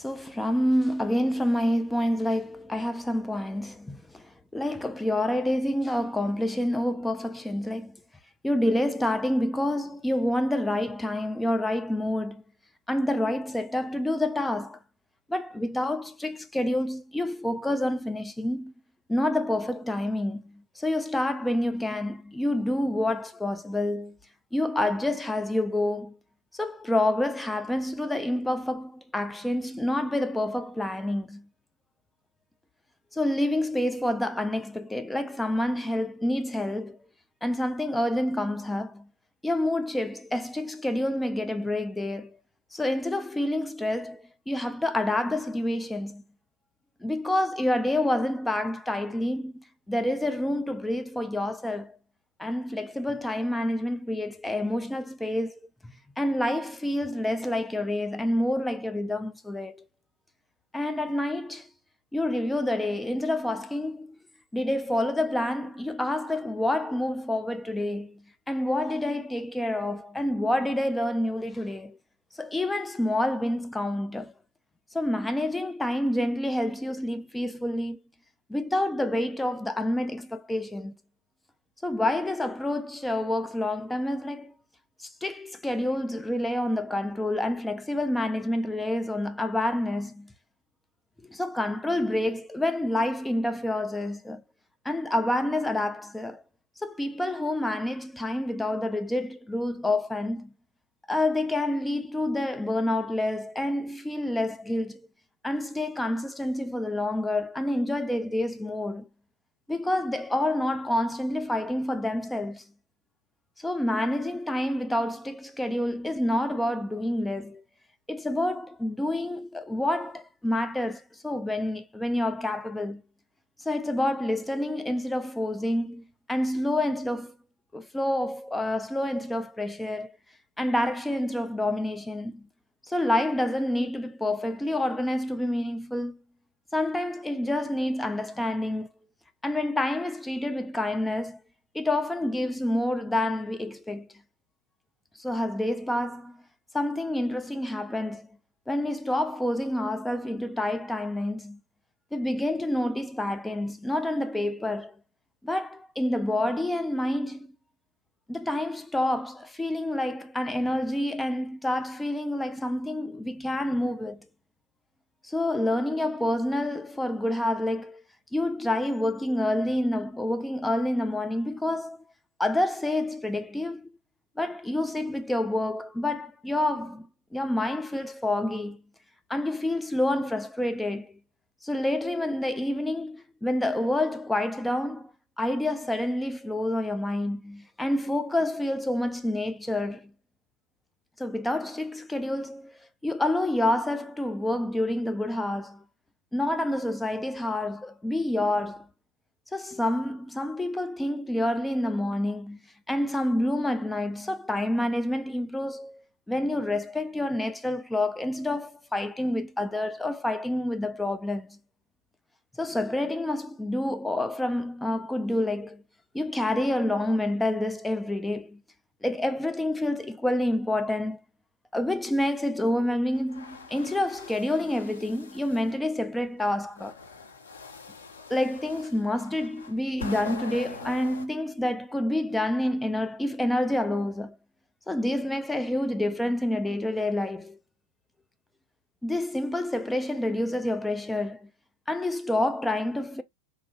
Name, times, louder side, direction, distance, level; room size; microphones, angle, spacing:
voice 1, 0.0-8.0 8.4-12.4 12.9-14.8 15.3-18.7 19.1-24.2 24.5-26.2 26.5-31.5 33.1-37.0 37.4-39.1 39.4-42.4 42.7-46.2 47.0-52.0 52.4-59.9 60.7-61.7 62.1-64.2 64.5-72.0 72.4-74.3 74.9-78.0 78.5-81.0 81.8-84.5 85.0-90.3 91.2-94.4 94.8-96.4 96.8-100.5 101.1-105.0 105.4-109.1 109.7-112.6 113.6-117.6 118.1-123.0 123.6-127.4 127.7-130.2 130.6-132.5 132.9-136.2 136.7-138.9 139.4-141.4 141.7-144.1 145.2-146.4 146.7-148.3 148.7-151.6 152.1-155.0 155.4-157.5 158.3-164.3 165.2-168.0 168.3-172.0 172.4-173.9 174.4-178.8 179.3-181.1 181.6-185.1 185.4-190.1 191.2-195.8 196.3-198.9 199.5-202.6 202.9-211.6 212.6-215.8 216.1-218.6 219.0-221.2 221.7-227.0 228.3-234.4 234.9-237.6 239.0-241.5 241.9-243.2, left 1 dB, 5° left, 0.3 m, -28 dB
sound 1, 223.1-225.8 226.4-231.2, left 4 dB, 70° left, 0.5 m, -43 dB
3.0 x 2.3 x 2.4 m
figure-of-eight pair, 90°, 0 cm